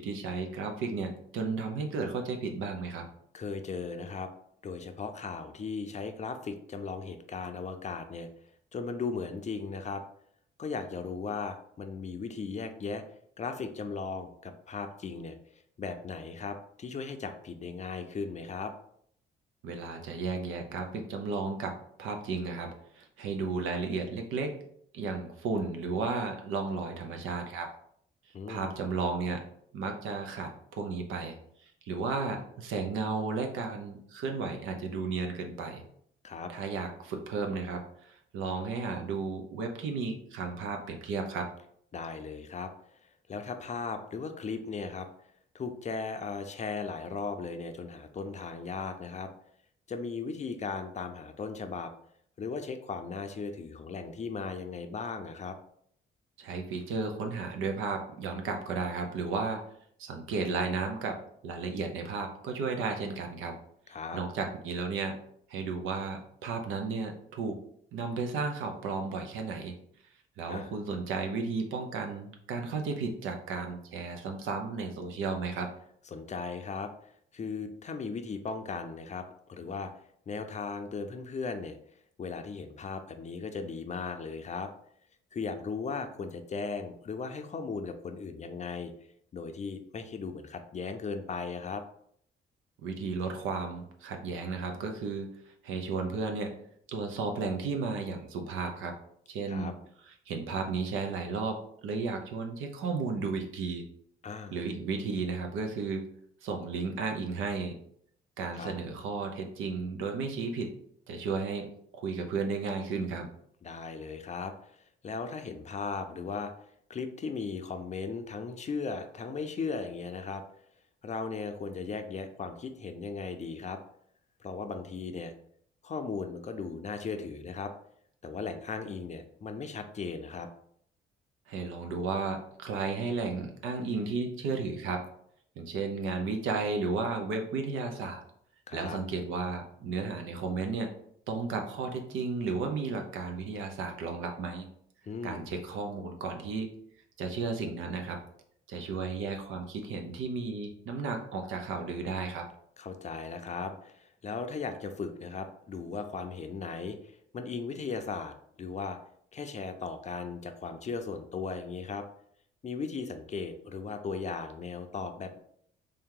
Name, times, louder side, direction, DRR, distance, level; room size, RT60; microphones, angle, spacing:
voice 1, 0.0-3.1 19.6-24.6 24.9-27.7 28.5-29.4 29.7-31.4 31.8-35.8 36.5-41.5 56.4-59.6 60.0-63.6 64.1-65.2 65.5-67.6 67.9-69.7 70.4-75.7 92.8-95.3 95.6-96.6 96.9-99.0 99.3-99.7 100.3-103.8 104.5-106.0 106.4-107.8 108.4-110.8 111.1-111.7 111.9-113.3 131.5-135.0 135.6-138.2 138.7-140.9 141.3-144.6 145.2-146.7 147.2-148.2 148.7-152.5, right 4 dB, 85° right, 4 dB, 0.7 m, -34 dB
voice 2, 3.3-4.3 4.6-8.3 8.7-10.0 10.6-13.0 13.4-15.4 15.8-18.7 28.3-28.8 36.2-36.5 41.9-42.7 43.3-45.1 45.5-49.3 49.9-51.9 52.4-55.6 63.9-64.2 70.5-70.7 76.1-79.9 80.3-81.8 82.2-84.7 85.3-88.9 89.3-91.8 99.5-99.7 104.2-104.6 108.5-108.7 113.6-116.5 116.9-120.4 121.0-123.8 124.4-125.3 125.8-127.7 128.2-130.5 138.7-139.0 145.0-145.5 152.8-159.0 159.3-162.1 162.6-165.4, left 5 dB, 35° left, 7 dB, 0.5 m, -37 dB
3.4 x 2.8 x 3.7 m, 0.67 s
cardioid pair, 90°, 20 cm